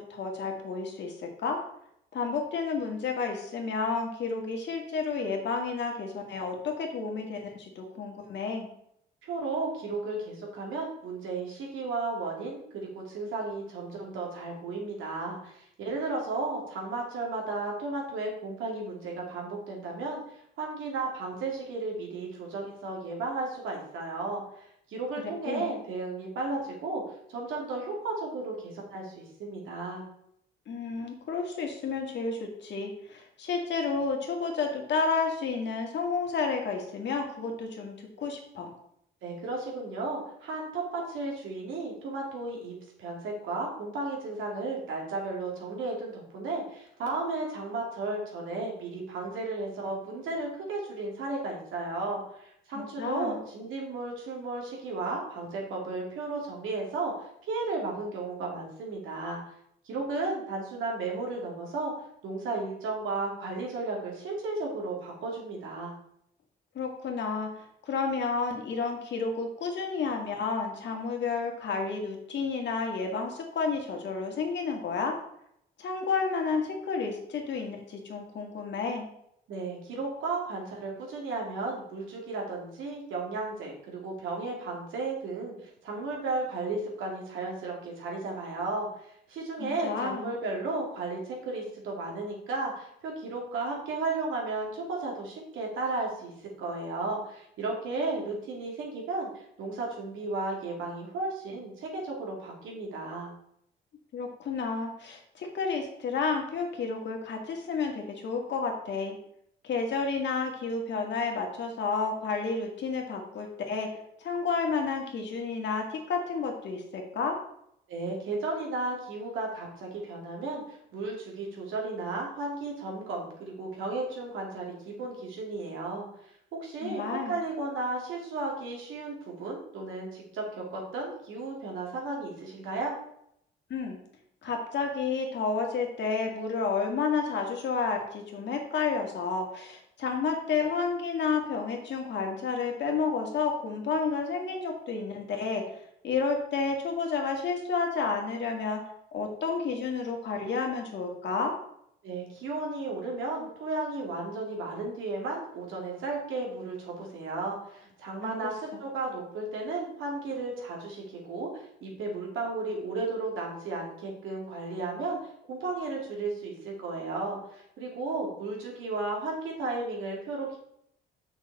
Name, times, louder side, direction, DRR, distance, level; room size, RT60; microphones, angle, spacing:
voice 1, 0.0-1.6 2.1-8.7 25.5-25.7 30.7-38.7 52.8-53.4 66.8-67.5 67.9-75.2 75.8-79.1 89.6-90.3 104.1-109.1 109.6-113.9 114.2-117.4 126.8-127.3 133.7-134.0 134.4-145.6 146.0-148.8 149.1-151.5 158.2-158.3 158.7-158.8, left 4 dB, 65° left, 2 dB, 1.9 m, -31 dB
voice 2, 9.2-30.0 39.2-59.4 59.8-61.9 62.2-65.9 79.5-96.3 96.6-103.3 117.9-126.1 126.5-132.9 152.0-170.6, right 3 dB, 85° right, -1 dB, 2.5 m, -34 dB
6.5 x 6.1 x 4.1 m, 0.73 s
cardioid pair, 90°, 20 cm